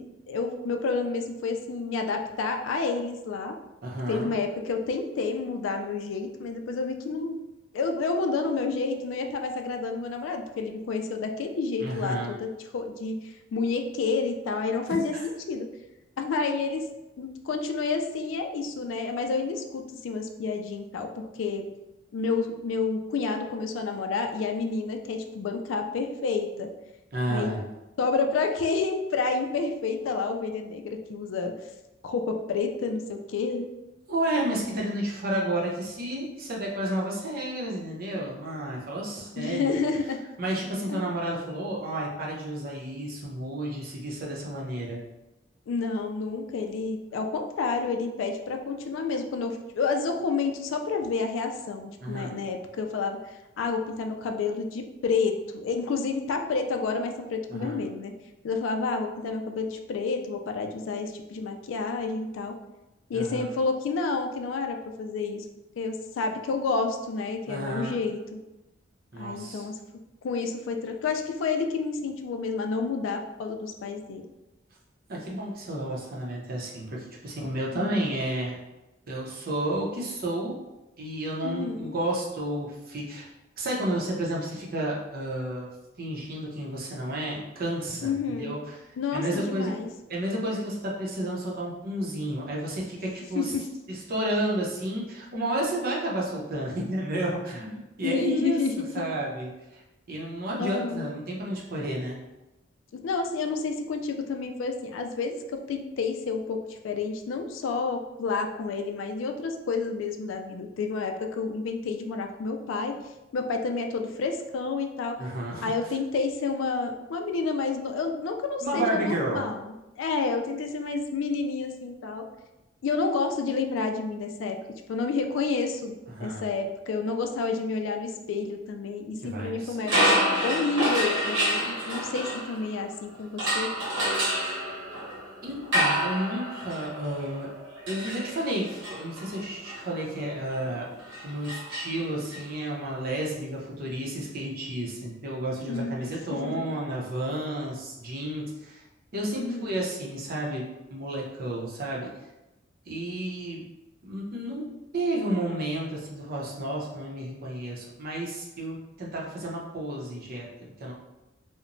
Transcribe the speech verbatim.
eu, meu problema mesmo foi, assim, me adaptar a eles lá. Teve uma Aham. época que eu tentei mudar meu jeito, mas depois eu vi que não. Eu, eu mudando o meu jeito, não ia estar mais agradando meu namorado, porque ele me conheceu daquele jeito lá, Aham. toda de, ro- de munhequeira e tal, aí não fazia sentido. Aí eles continuei assim, e é isso, né? Mas eu ainda escuto assim umas piadinhas e tal, porque meu, meu cunhado começou a namorar e a menina quer, tipo, bancar a perfeita. Aí Ah, sobra pra quem? Pra imperfeita lá, ovelha negra que usa roupa preta, não sei o quê. ué, mas quem tá dentro de fora agora é que se, se adequa às novas regras, entendeu? Ai, falou sério. Mas, tipo assim, teu namorado falou, ai, para de usar isso, mude, se vista dessa maneira. Não, nunca. Ele, ao contrário, ele pede pra continuar mesmo. Quando eu, eu- às vezes eu comento só pra ver a reação. Tipo, né? Na Aham, época eu falava, ah, eu vou pintar meu cabelo de preto. E, inclusive tá preto agora, mas tá preto com aham. vermelho, né? Mas eu falava, ah, vou pintar meu cabelo de preto, vou parar de usar esse tipo de maquiagem e tal. E ele sempre Aham, falou que não, que não era pra fazer isso, porque sabe que eu gosto, né? Que é meu aham. jeito. Ah, então, Nossa. com isso foi tranquilo. Eu acho que foi ele que me incentivou mesmo a não mudar por causa dos pais dele. Ah, que bom que seu relacionamento é assim, porque, tipo assim, o meu também é. Eu sou o que sou e eu não Uhum. gosto. Fi... Sabe quando você, por exemplo, você fica ah, fingindo quem você não é? Cansa, entendeu? Uhum. É a Nossa, mesma coisa. demais. É a mesma coisa que você tá precisando soltar um punzinho. Aí você fica, tipo, s- estourando assim. Uma hora você vai acabar soltando, entendeu? E é isso, sabe? E não adianta, não Aham. tem pra onde correr, né? Não, assim, eu não sei se contigo também foi assim. Às vezes que eu tentei ser um pouco diferente, não só lá com ele, mas em outras coisas mesmo da vida. Teve uma época que eu inventei de morar com meu pai. Meu pai também é todo frescão e tal. Aí Aham. eu tentei ser uma, uma menina mais. no- Eu, não que eu não Uma seja Barbie Girl. normal. É, eu tentei ser mais menininha assim e tal. E eu não gosto de lembrar de mim dessa época. Tipo, eu não me reconheço nessa Aham. época. Eu não gostava de me olhar no espelho também. E Que sempre pra mim foi vibes. uma época horrível também. Não sei se também é assim com você. Então, eu nunca. ah, eu já te falei, eu não sei se eu te falei que é, ah, o meu estilo assim é uma lésbica futurista e skatista. Eu gosto de usar Hum. camisetona, Vans, jeans. Eu sempre fui assim, sabe? Molecão, sabe? E n- não teve um momento assim que eu falasse, nossa, não me reconheço. Mas eu tentava fazer uma pose de hétero, que eu não.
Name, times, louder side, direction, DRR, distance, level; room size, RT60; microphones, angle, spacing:
voice 1, 0.0-3.5 4.1-7.4 7.7-12.5 12.7-15.2 15.5-15.7 16.2-16.9 17.2-21.7 22.1-26.7 27.3-27.5 28.0-31.5 32.0-33.7 39.4-40.2 40.9-41.0 45.7-53.2 53.6-58.1 58.4-62.6 63.1-65.4 65.8-68.2 69.2-69.7 70.2-74.2 77.7-78.0 81.4-81.9 88.0-88.6 89.0-89.9 93.4-93.6 98.0-99.0 100.6-101.1 102.9-106.6 106.8-112.9 113.3-115.2 115.6-122.3 122.8-124.6 124.9-133.7 145.6-146.0 146.3-146.7 149.4-149.8, left 4 dB, 85° left, 4 dB, 0.3 m, -29 dB
voice 2, 3.8-4.3 11.8-12.3 15.1-15.2 27.1-27.6 34.1-39.7 40.4-45.0 52.0-52.3 57.5-57.8 63.1-63.5 67.5-68.0 69.1-69.6 75.1-78.6 79.1-80.6 81.0-83.3 83.6-85.7 86.0-88.8 89.1-89.7 90.1-93.5 93.9-98.6 98.9-99.8 100.1-102.2 115.2-115.7 118.6-119.4 126.1-126.4 129.2-129.8 135.4-137.5 137.9-140.9 141.2-148.8 149.1-152.1 152.9-153.6 154.0-154.6 154.9-160.5 160.8-160.9, right 1 dB, 55° right, -3 dB, 0.6 m, -31 dB
sound 1, 129.8-132.9 133.4-142.4, equal, 80° right, 1.0 m, -29 dB
2.9 x 2.1 x 2.5 m, 0.99 s
head